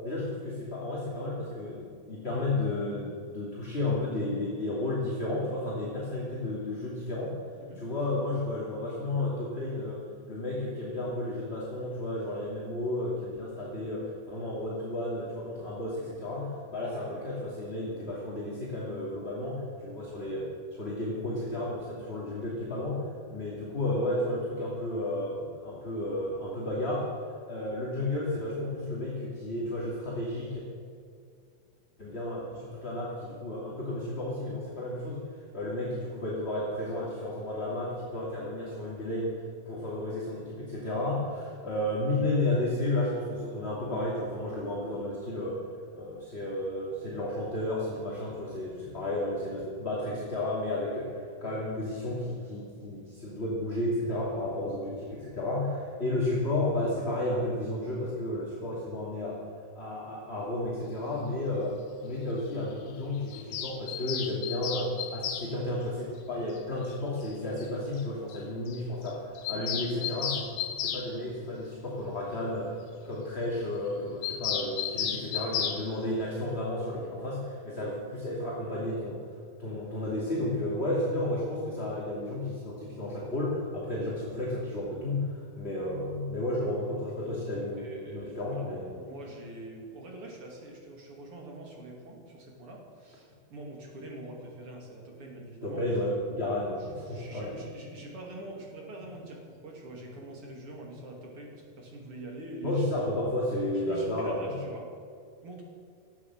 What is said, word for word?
Déjà, je trouve que c'est pas en vrai, c'est pas mal parce qu'ils permettent de de toucher un peu des des des rôles différents, tu vois? Enfin, des personnalités de de jeux différents. Tu vois, moi, je vois je vois vachement, heu, top lane, heu, le mec qui aime bien un peu les jeux de baston, tu vois? Genre les M M O, heu, qui aime bien se taper, heu, vraiment en one to one, tu vois? Contre un boss et cetera. Bah, là, c'est un peu le cas, tu vois? C'est une lane où tu es vachement délaissé quand même, heu, globalement. Tu le vois sur les, sur les games pro et cetera. Bon, ça toujours le jungle qui est pas loin. Mais du coup, heu, ouais, tu vois, le truc un peu, heu, un peu, heu, un peu bagarre. Heu, le jungle, c'est vachement plus le mec qui est, tu vois, jeu stratégique, aime bien appuyer sur toute la map, qui du coup, euh, un peu comme le support aussi, mais bon, c'est pas la même chose. Euh, le mec qui du coup va devoir être présent à différents endroits de la map, qui peut intervenir sur une des lanes pour favoriser son équipe, et cetera. Euh, mid lane et A D C, là je pense que c'est- on est un peu pareil, tu vois, enfin, moi je le vois un peu dans le même style. euh, euh, c'est euh, c'est de l'enchanteur, c'est du machin, tu vois, c'est c'est pareil, euh, c'est de se battre, et cetera. Mais avec euh, quand même une position qui, qui, qui- qui se doit de bouger, et cetera par rapport aux objectifs, et cetera. Et le support, bah, c'est pareil, un peu une vision de jeu parce que le support est souvent amené à, à, à, à roam, et cetera. Mais euh, mais tu as aussi hein, beaucoup de gens qui font du support parce qu'ils aiment bien euh, assister quelqu'un. Tu vois, c'est pas, il y a plein de supports, c'est c'est assez facile. Tu vois, je pense à Yumi, je pense à, à Lumi, et cetera. C'est c'est pas des mecs, c'est pas des supports comme Rakan, euh, comme Thresh, euh, comme je sais pas, euh, Nautilus, et cetera, qui vont demander une action vraiment sur l'équipe en face. Mais ça va plus être accompagné ton, ton, ton A D C. Donc, euh, ouais, c'est bien. Moi, je pense que ça, il y a des gens qui s'identifient dans chaque rôle. Après, il y a des gens qui sont flex, qui jouent un peu tout. Mais, euh, mais ouais, je le vois un peu comme ça. Je sais pas toi si tu as une, une opinion différente, mais. Moi, j'ai. Au vrai de vrai, je suis assez. Je te, je te rejoins vraiment sur les points, sur ces points-là. Moi, bon, tu connais mon rôle préféré, hein, c'est la top lane, bien Top évidemment. lane, ouais, Garen, je je- je- Je- je- je- J'ai pas vraiment. Je pourrais pas vraiment te dire pourquoi, tu vois. J'ai commencé le jeu en lui sur la top lane parce que personne voulait y aller et Non, c'est ça, j'ai parfois c'est et je me suis pris la hasard. place, tu vois. Mon,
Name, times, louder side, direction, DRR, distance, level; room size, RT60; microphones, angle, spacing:
voice 1, 0.0-7.3 7.8-10.0 10.3-20.4 20.7-23.0 23.3-27.0 27.5-30.6 32.0-35.2 35.5-39.4 39.7-45.6 45.9-59.4 59.7-61.7 62.0-70.4 70.8-79.2 79.6-89.0 95.6-97.5 102.6-104.6, left 1 dB, 20° left, -5 dB, 2.4 m, -32 dB
Bird vocalization bird call bird song, 63.3-65.5 66.9-67.0 67.2-67.3 67.6-67.7 68.0-68.1 68.3-68.4 68.7-68.8 69.1-71.0 74.2-75.8, left 9 dB, 90° left, 3.1 m, -33 dB
voice 2, 69.5-70.1 87.8-95.8 96.8-102.8 103.7-104.9 105.4-105.6, right 2 dB, 40° right, 0 dB, 3.1 m, -45 dB
17.5 x 12.5 x 6.2 m, 2.4 s
omnidirectional pair, 4.2 m